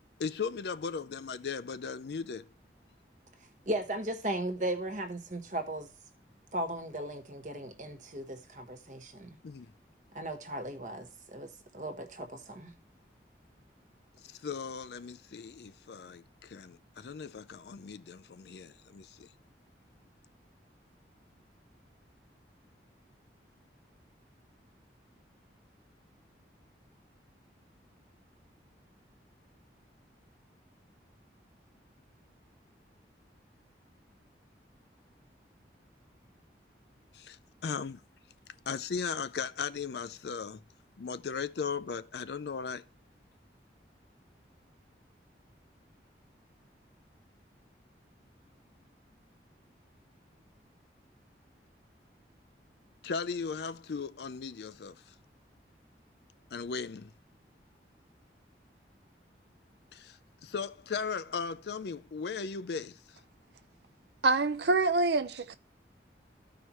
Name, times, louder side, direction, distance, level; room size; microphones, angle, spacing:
voice 1, 0.2-2.5 9.4-9.7 14.2-19.3 37.1-38.0 38.7-40.6 41.0-42.9 53.0-55.1 56.5-57.1 59.9-63.2, left 5 dB, 70° left, 0.4 m, -37 dB
voice 2, 3.7-5.9 6.5-9.4 10.1-12.7, right 1 dB, 40° right, 1.2 m, -36 dB
voice 3, 64.2-65.5, right 3 dB, 70° right, 0.6 m, -26 dB
13.5 x 4.8 x 3.0 m
head